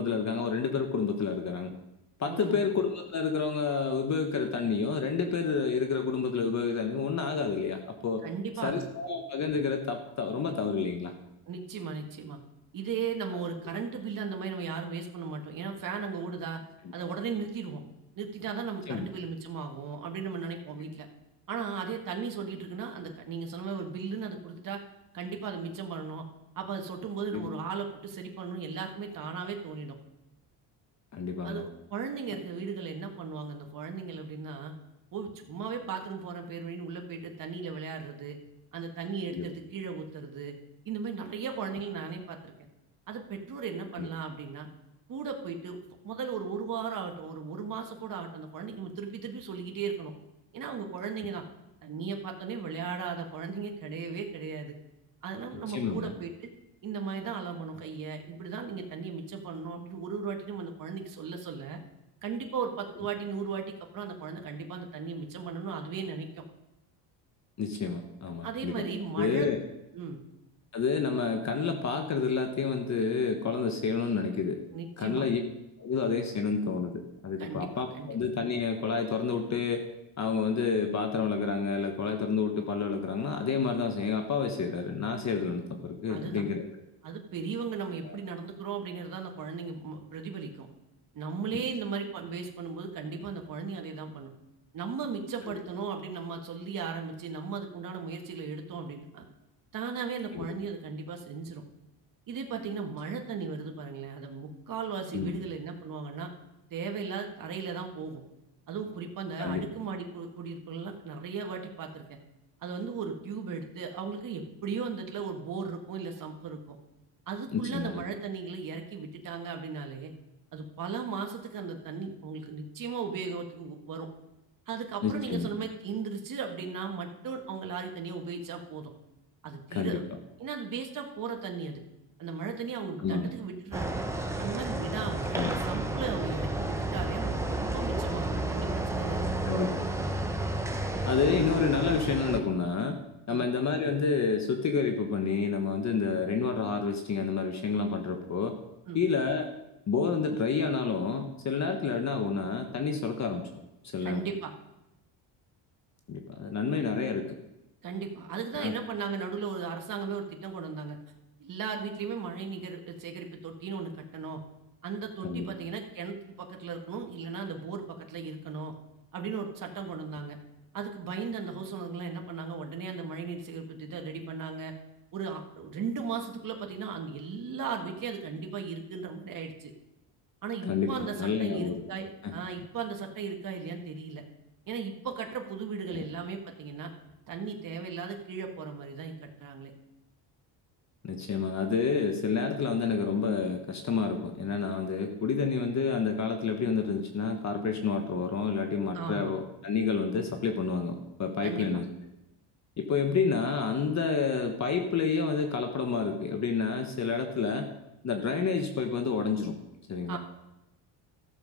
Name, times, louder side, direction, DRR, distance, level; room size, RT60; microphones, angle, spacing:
voice 1, 0.0-1.7 2.2-8.2 8.6-11.1 18.9-19.1 27.3-27.5 31.1-31.6 39.3-39.5 44.0-44.1 55.7-56.1 67.6-68.8 69.2-69.6 70.7-74.6 75.0-75.4 75.8-79.8 80.2-86.6 88.0-88.2 95.5-95.6 100.3-100.5 105.1-105.3 109.4-109.6 117.5-118.0 125.0-125.5 129.7-130.0 133.0-133.3 135.3-135.5 139.4-139.7 141.1-143.0 143.3-148.5 148.9-149.5 149.9-153.4 153.9-154.2 156.1-157.2 158.5-158.7 165.2-165.5 180.6-181.8 182.2-182.4 185.9-186.0 191.0-201.9 202.8-207.7 208.0-209.6 209.9-210.2, left 5 dB, 35° left, 6 dB, 1.2 m, -29 dB
voice 2, 2.3-2.6 8.2-8.9 11.5-12.4 12.7-16.6 16.9-17.8 18.2-21.1 21.5-24.8 25.1-26.2 26.5-30.0 31.4-34.7 35.1-38.4 38.7-40.6 40.8-42.5 43.1-44.7 45.1-45.8 46.0-50.1 50.5-51.4 51.8-54.7 55.2-56.5 56.8-61.8 62.2-66.3 68.4-69.5 69.9-70.2 74.7-75.3 77.4-78.2 86.1-86.4 87.0-90.7 91.1-94.3 94.7-99.2 99.7-101.6 102.3-106.3 106.7-108.2 108.7-112.2 112.6-116.8 117.3-120.1 120.5-124.1 124.7-128.9 129.4-130.0 130.4-131.8 132.2-133.9 134.4-139.3 143.3-143.5 148.9-149.0 154.0-154.5 157.8-161.0 161.4-164.4 164.8-168.7 169.1-170.4 170.7-174.7 175.1-179.7 180.4-184.2 184.7-186.9 187.3-189.7 198.9-199.3 201.4-201.6 210.1-210.2, right 5 dB, 45° right, 3 dB, 1.7 m, -37 dB
sound 1, 133.7-142.4, right 1 dB, 5° right, 1.1 m, -31 dB
14.0 x 7.0 x 5.4 m, 0.91 s
cardioid pair, 105°, 47 cm